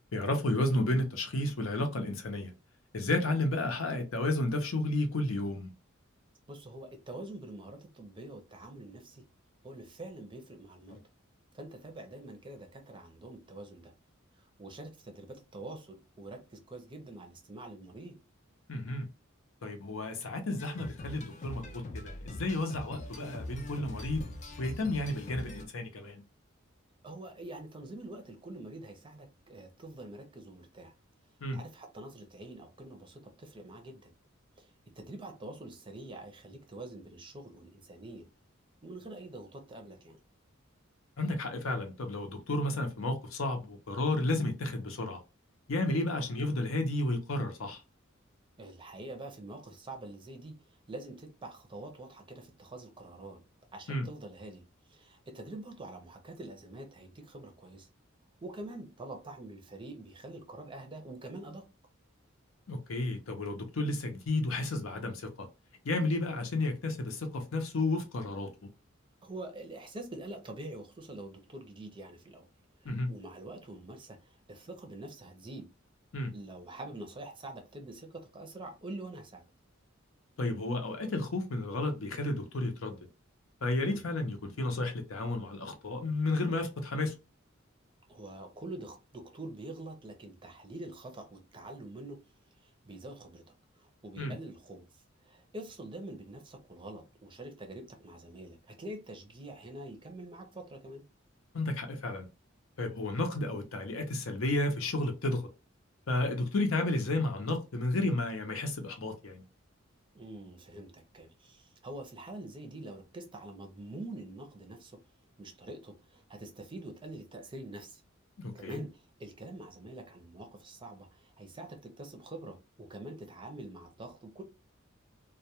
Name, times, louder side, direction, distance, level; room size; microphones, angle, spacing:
voice 1, 0.1-2.5 2.9-5.7 10.9-11.0 18.7-19.1 19.6-24.3 24.6-26.2 31.4-31.6 41.2-45.2 45.7-47.8 53.9-54.1 62.7-65.5 65.8-68.5 72.8-73.1 76.1-76.3 80.4-83.0 83.6-87.1 94.2-94.3 101.5-102.3 102.8-105.5 106.1-109.4 118.4-118.8, left 2 dB, 80° left, 0.7 m, -32 dB
voice 2, 6.5-9.2 9.6-11.0 11.5-13.9 14.6-18.2 27.0-30.9 31.5-34.1 34.6-34.7 35.0-38.3 38.8-40.2 46.2-46.3 48.6-50.6 50.9-53.4 53.7-54.6 54.9-57.9 58.4-61.7 69.2-72.5 72.8-75.7 76.3-79.4 83.9-84.0 88.1-92.2 92.6-93.4 93.8-94.9 95.2-101.0 110.1-115.0 115.4-118.0 118.5-124.4, right 2 dB, 25° right, 0.5 m, -45 dB
sound 1, 20.6-25.6, left 1 dB, 35° left, 0.4 m, -43 dB
2.2 x 2.2 x 2.8 m
head